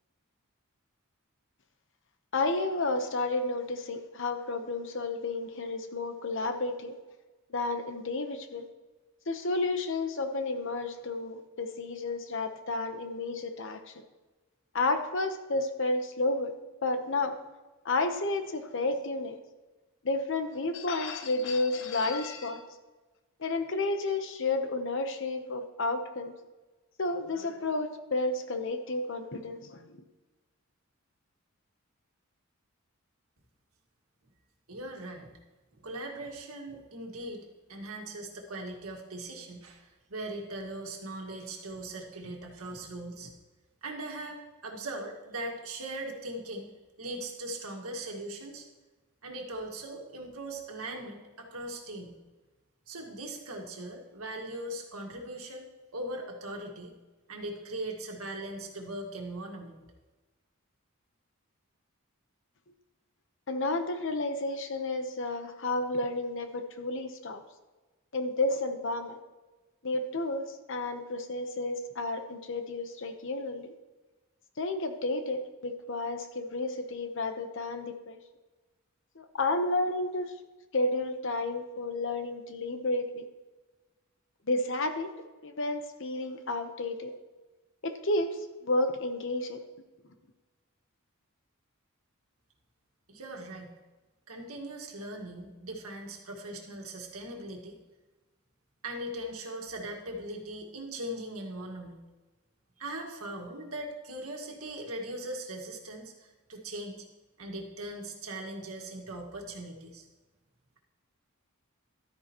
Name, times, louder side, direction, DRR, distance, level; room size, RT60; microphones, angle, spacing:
voice 1, 2.3-7.0 7.5-8.7 9.3-14.0 14.7-16.5 16.8-17.4 17.8-19.4 20.0-22.6 23.4-26.3 27.0-30.0 63.5-67.4 68.1-69.2 69.8-73.7 74.6-78.2 79.1-80.3 80.7-83.3 84.5-85.1 85.4-87.1 87.8-89.6, left 2 dB, 60° left, 8 dB, 1.0 m, -31 dB
voice 2, 34.7-35.3 35.7-43.4 43.8-46.7 47.0-48.6 49.2-52.1 52.9-56.9 57.3-59.8 93.1-93.7 94.3-97.8 98.8-102.0 102.8-107.1 107.4-110.1, right 1 dB, 90° right, 1 dB, 1.8 m, -40 dB
12.5 x 9.7 x 3.0 m, 1.2 s
head